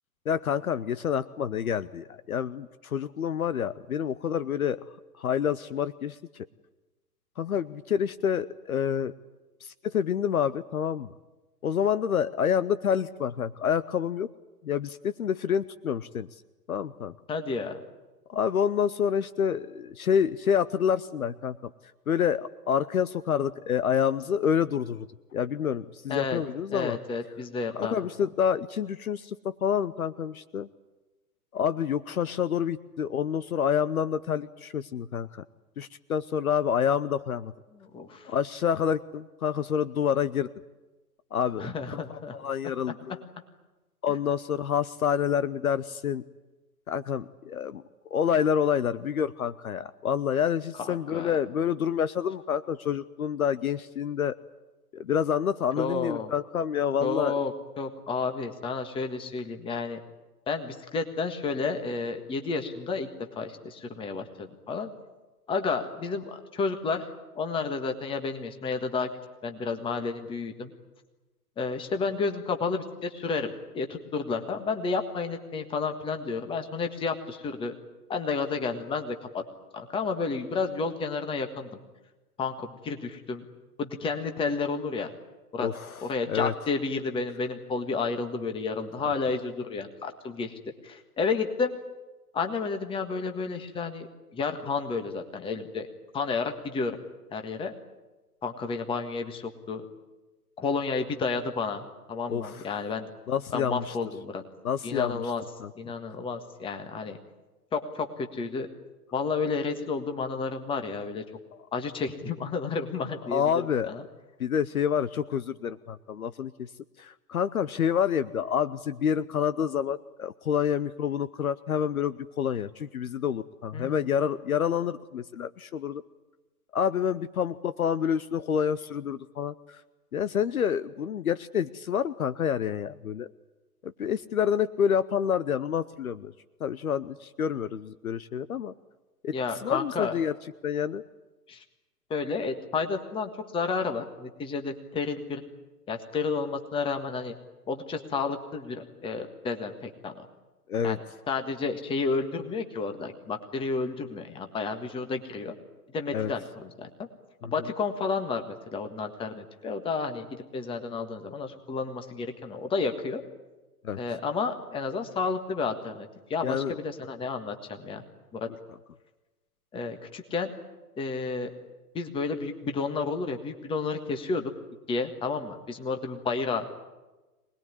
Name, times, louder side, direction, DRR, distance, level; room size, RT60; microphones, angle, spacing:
voice 1, 0.3-4.8 5.2-6.4 7.4-9.1 9.6-11.1 11.6-14.3 14.6-16.3 16.7-17.1 18.3-21.7 22.1-25.1 25.3-27.0 27.8-30.7 31.5-35.4 35.8-37.5 38.2-40.5 41.3-42.0 42.3-43.2 44.0-46.2 46.9-47.8 48.1-54.4 54.9-57.3 85.6-85.9 86.3-86.5 102.3-102.6 103.3-103.9 104.6-105.2 105.6-105.7 113.3-113.9 114.4-116.7 117.0-126.0 126.7-129.8 130.1-133.3 133.8-136.3 136.6-138.7 139.2-139.3 139.6-140.3 140.6-141.0 150.7-151.0 156.1-156.3 157.4-157.5 163.8-164.0 166.4-166.8, left 8 dB, 60° left, 16 dB, 0.9 m, -28 dB
voice 2, 17.3-17.8 26.1-26.4 26.7-27.9 37.7-38.4 41.6-42.4 44.1-44.2 50.8-51.3 55.8-56.3 57.0-60.0 60.5-63.1 63.3-64.9 65.5-67.1 67.3-69.1 69.4-70.7 71.6-77.7 78.1-79.4 79.7-81.8 82.4-83.4 83.8-85.1 85.5-85.7 86.0-91.7 92.3-95.9 96.1-97.0 97.3-97.7 98.4-99.8 100.6-103.1 103.5-104.4 104.8-105.4 105.8-107.2 107.7-108.7 109.1-111.2 111.7-114.0 123.7-124.1 139.3-140.1 141.5-141.6 142.1-145.4 145.9-147.3 147.7-150.3 150.8-155.5 155.9-157.1 157.4-163.2 164.0-168.0 168.3-168.5 169.7-170.5 171.0-171.5 171.9-174.5 174.9-176.8, left 4 dB, 10° left, 6 dB, 1.6 m, -31 dB
24.0 x 20.0 x 9.7 m, 1.1 s
figure-of-eight pair, 125°, 49 cm